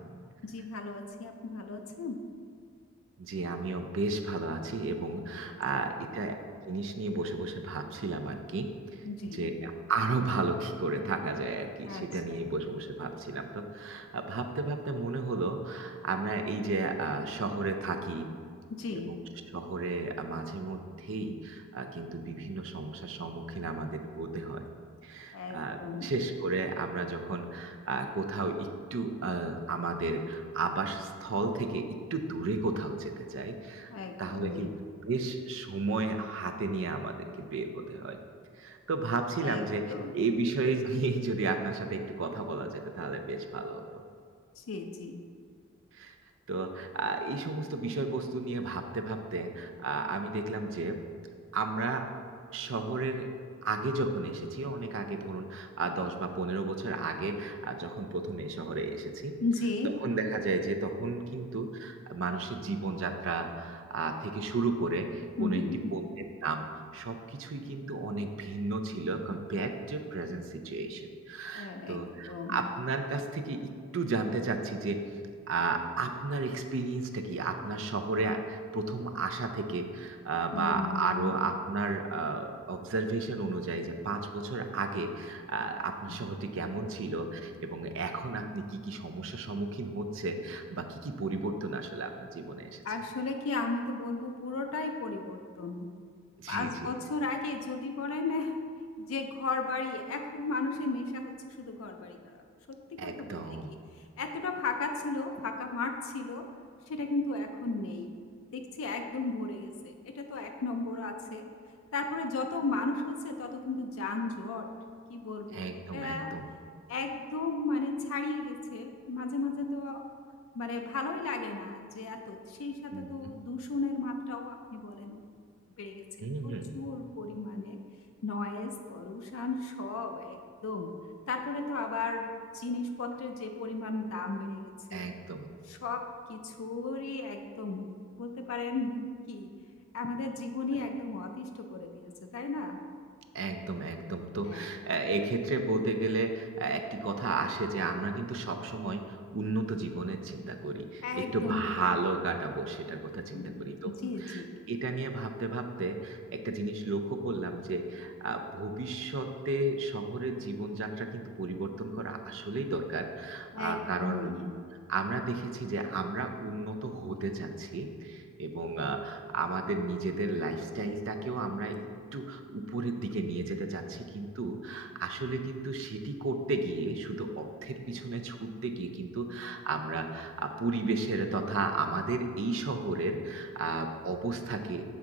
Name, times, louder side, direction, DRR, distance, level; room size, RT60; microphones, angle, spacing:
voice 1, 0.4-2.2 5.2-5.4 5.7-6.0 9.0-9.5 11.9-12.5 18.7-19.1 25.3-26.1 33.9-34.7 39.4-40.1 44.6-45.2 59.4-59.9 65.4-65.9 71.5-72.7 80.5-81.4 86.1-86.2 92.8-95.9 96.5-98.6 99.0-102.4 102.7-102.8 103.0-103.6 104.2-106.5 106.9-108.1 108.5-111.5 111.9-114.7 115.1-115.6 115.9-116.3 116.9-120.0 120.5-125.2 125.8-126.0 126.4-127.8 128.2-130.9 131.3-135.1 135.7-136.0 136.3-137.9 138.1-139.5 139.9-142.8 144.4-144.7 151.0-151.8 153.3-154.6 163.5-164.6, left 3 dB, 80° left, 4 dB, 0.4 m, -35 dB
voice 2, 3.2-6.3 6.6-18.3 18.9-19.2 19.5-24.6 25.0-33.9 34.2-34.7 35.1-38.2 38.6-44.0 45.9-46.1 46.5-51.0 51.5-52.1 52.5-53.3 53.6-59.4 60.0-65.6 65.9-66.7 66.9-75.0 75.5-92.8 96.4-96.9 103.0-103.7 115.5-116.4 122.9-123.3 126.2-126.7 134.9-135.5 143.3-153.9 154.2-164.4 164.9-171.8 172.1-184.8, right 3 dB, 70° right, 6 dB, 0.4 m, -33 dB
7.4 x 3.5 x 3.7 m, 2.1 s
head